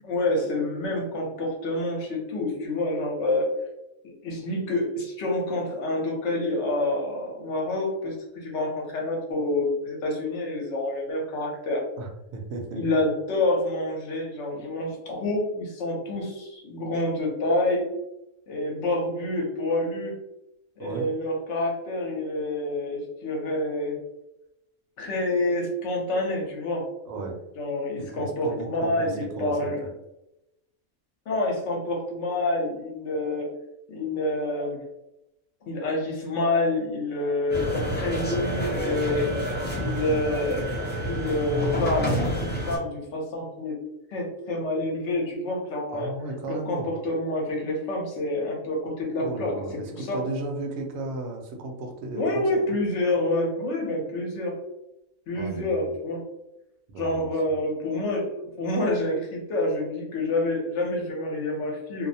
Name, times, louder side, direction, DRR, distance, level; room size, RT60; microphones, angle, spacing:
voice 1, 0.0-3.5 4.0-11.8 12.7-17.8 18.5-20.2 20.8-24.0 25.0-26.8 27.6-29.8 31.3-33.5 33.9-34.8 35.7-39.3 39.7-42.3 42.7-43.7 44.1-46.1 46.5-49.5 50.0-50.2 52.2-54.6 55.3-56.2 57.0-62.1, left 2 dB, 60° left, -1 dB, 0.9 m, -27 dB
voice 2, 12.0-13.0 20.8-21.1 27.0-27.4 28.0-29.7 45.9-46.9 49.2-52.7 55.3-55.9 56.9-57.3, right 2 dB, 75° right, 2 dB, 0.9 m, -35 dB
sound 1, 37.5-42.8, equal, 15° left, 0.3 m, -28 dB
2.6 x 2.1 x 2.6 m, 0.89 s
omnidirectional pair, 1.5 m